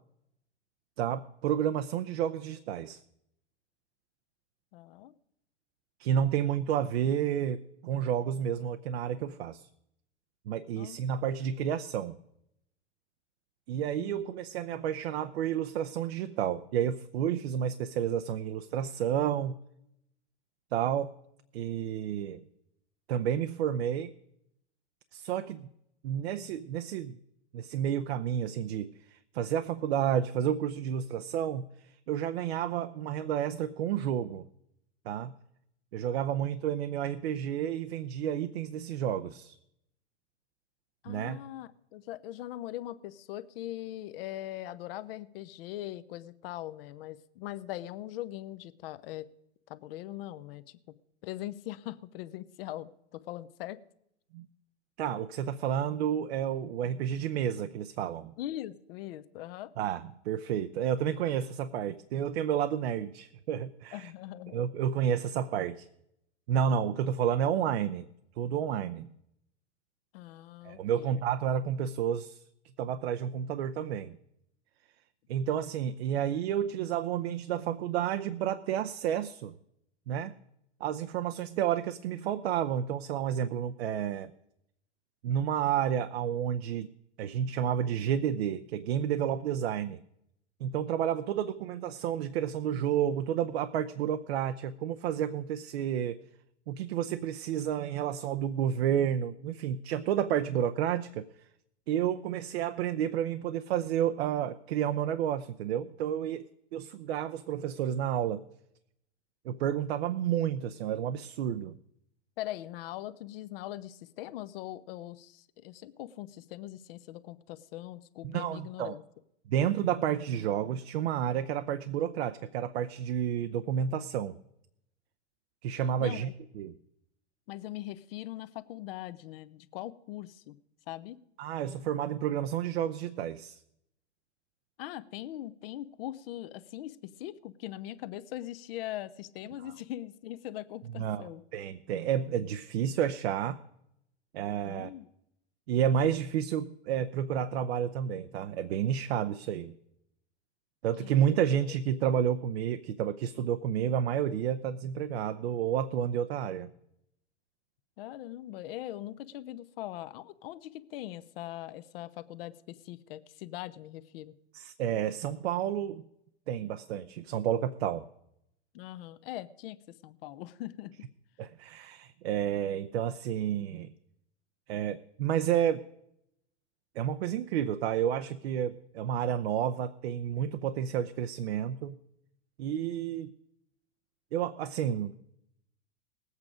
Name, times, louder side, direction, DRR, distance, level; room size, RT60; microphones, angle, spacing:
voice 1, 1.0-3.0 6.0-9.7 10.5-12.2 13.7-19.6 20.7-21.1 21.5-22.4 23.1-24.1 25.1-25.7 26.0-27.2 27.5-31.6 32.1-34.4 35.1-35.3 35.9-39.6 41.1-41.4 54.3-54.5 55.0-58.3 59.8-64.1 64.5-65.9 66.5-68.1 68.4-69.1 70.6-72.4 72.8-74.2 75.3-79.6 80.1-80.3 80.8-84.3 85.2-86.9 87.2-90.0 90.6-96.2 96.7-101.3 101.9-106.4 106.7-108.4 109.4-111.8 118.2-118.9 119.5-124.4 125.6-126.7 131.4-133.6 141.0-141.3 141.5-143.6 144.3-144.9 145.7-149.7 150.8-156.7 164.5-166.0 166.5-168.0 171.4-173.9 174.7-175.8 177.0-182.0 182.6-183.3 184.3-185.1, right 9 dB, 60° right, 10 dB, 0.7 m, -30 dB
voice 2, 4.7-5.1 10.8-11.0 14.0-14.2 26.4-26.5 41.0-49.3 49.7-51.0 51.2-53.8 58.4-59.7 63.9-64.6 70.1-71.2 112.4-119.0 126.0-126.3 127.5-130.6 130.9-131.2 134.8-141.4 144.6-145.1 151.0-151.7 158.0-164.3 168.7-170.9, left 14 dB, 55° left, 14 dB, 0.9 m, -41 dB
19.0 x 8.3 x 5.0 m, 0.78 s
hypercardioid pair, 105°, 35 cm